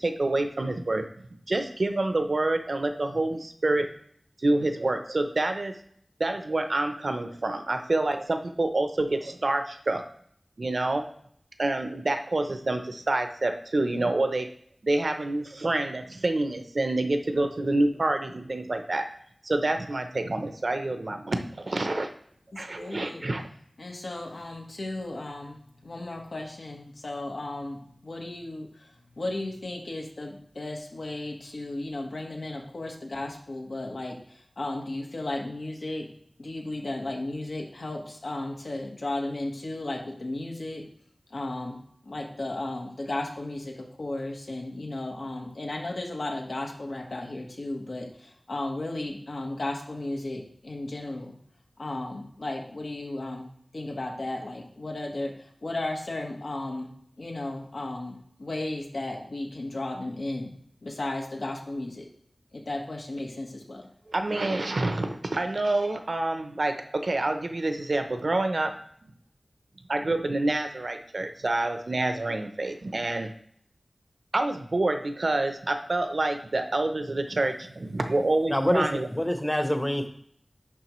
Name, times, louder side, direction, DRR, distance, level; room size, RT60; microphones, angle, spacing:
voice 1, 0.0-1.1 1.5-3.9 4.4-5.7 6.2-10.0 10.6-11.1 11.6-14.5 14.8-19.0 19.4-22.1 22.6-23.4 64.1-68.7 69.9-73.3 74.3-79.1, right 2 dB, 65° right, 6 dB, 0.7 m, -27 dB
voice 2, 22.5-23.2 23.8-28.9 29.2-36.1 36.4-40.8 41.3-51.4 51.8-53.5 53.7-56.9 57.2-60.5 60.8-62.0 62.5-63.9, left 2 dB, 80° left, 0 dB, 1.4 m, -35 dB
voice 3, 78.5-80.1, left 1 dB, 20° left, 6 dB, 0.8 m, -26 dB
10.5 x 3.7 x 3.1 m, 0.65 s
wide cardioid pair, 70°, 0 cm